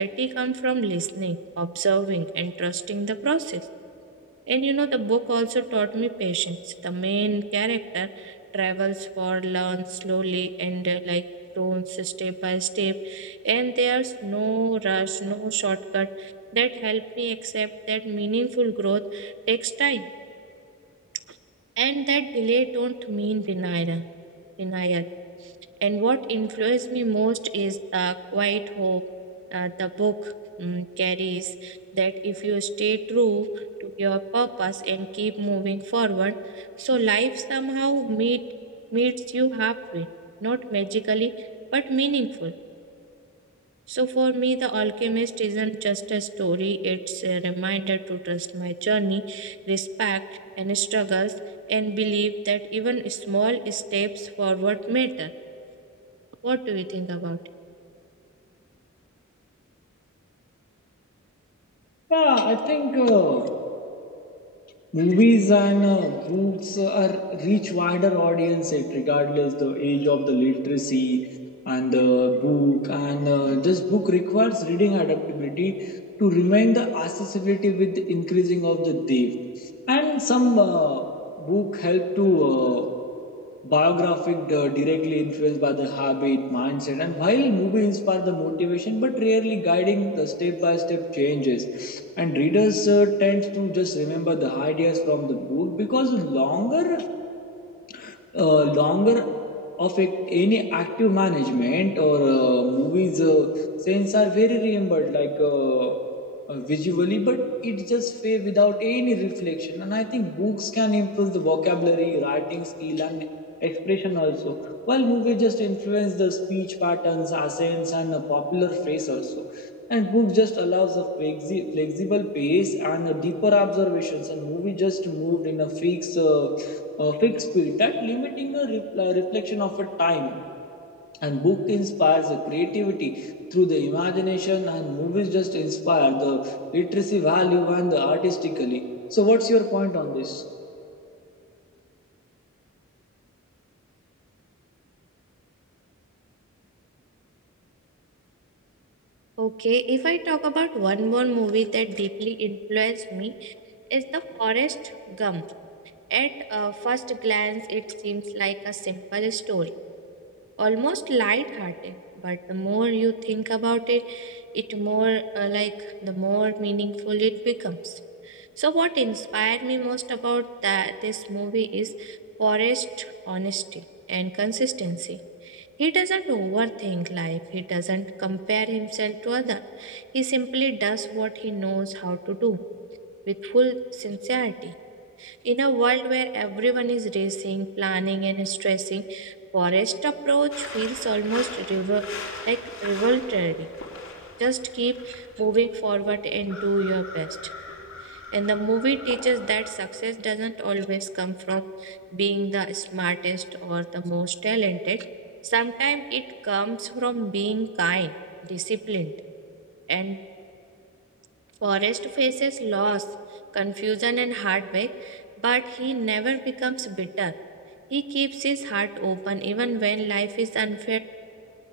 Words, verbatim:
Clarity comes from listening, observing, and trusting the process. And you know, the book also taught me patience. The main character travels for learns slowly and uh, like stones step by step, and there's no rush, no shortcut. That helped me accept that meaningful growth takes time, and that delay don't mean denial. Denial. And what influenced me most is the quiet hope uh, the book mm, carries, that if you stay true to your purpose and keep moving forward, so life somehow meet, meets you halfway, not magically, but meaningful. So for me, The Alchemist isn't just a story, it's a reminder to trust my journey, respect and struggles, and believe that even small steps forward matter. What do you think about it? Yeah, I think uh, movies and uh, books are reach wider audiences regardless the age of the literacy and the book. And uh, this book requires reading adaptability to remain the accessibility with the increasing of the depth. And some uh, book help to uh, biographic uh, directly influenced by the habit mindset, and while movie inspire the motivation but rarely guiding the step by step changes, and readers uh, tend to just remember the ideas from the book because longer uh, longer of a- any active management or uh, movies uh, sense are very remembered like uh, uh, visually, but it just fade without any reflection. And I think books can improve the vocabulary writing skill and expression also, while movie just influence the speech patterns accents and a popular phrase also. And book just allows a flexi- flexible pace and a deeper observations, and movie just moved in a fixed uh, uh, fixed speed that limiting a re- uh, reflection of a time. And book inspires the creativity through the imagination, and movies just inspire the literacy value and the artistically. So what's your point on this? Okay, if I talk about one more movie that deeply influenced me, is The Forest Gump. At a first glance, it seems like a simple story, almost light-hearted. But the more you think about it, it more uh, like the more meaningful it becomes. So, what inspired me most about that this movie is Forrest honesty and consistency. He doesn't overthink life. He doesn't compare himself to others. He simply does what he knows how to do with full sincerity. In a world where everyone is racing, planning, and stressing, forest approach feels almost revol- like revolutionary. Just keep moving forward and do your best. And the movie teaches that success doesn't always come from being the smartest or the most talented. Sometimes it comes from being kind, disciplined, and Forrest faces loss, confusion, and heartbreak, but he never becomes bitter. He keeps his heart open even when life is unfair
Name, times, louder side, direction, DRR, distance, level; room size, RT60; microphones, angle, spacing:
voice 1, 0.0-3.6 4.5-6.6 6.8-11.2 11.6-20.1 21.8-24.1 24.6-25.1 25.8-29.0 29.5-30.3 30.6-33.5 33.8-38.4 38.9-40.1 40.4-41.3 41.7-42.5 43.9-50.2 50.6-51.3 51.7-55.3 56.4-57.4 149.4-153.5 153.9-154.8 155.1-155.5 156.1-159.7 160.6-161.9 162.2-168.0 168.3-175.2 175.5-182.6 183.3-184.7 185.2-192.0 192.5-193.7 194.4-197.4 198.0-205.0 205.4-208.1 208.5-209.1 209.9-210.2 211.6-213.0 213.5-217.3 217.9-221.0, right 4 dB, 60° right, 14 dB, 0.8 m, -25 dB
voice 2, 62.1-63.5 64.9-71.2 71.7-75.9 76.2-79.3 79.9-81.0 81.4-82.9 83.6-97.0 97.9-99.2 99.8-103.5 103.9-106.0 106.5-113.2 113.6-114.6 114.9-119.4 119.9-130.4 131.2-138.8 139.1-140.4, left 1 dB, 45° left, 7 dB, 1.7 m, -22 dB
sound 1, 190.5-199.8, left 4 dB, 65° left, 4.3 m, -40 dB
27.0 x 21.0 x 9.8 m, 2.8 s
head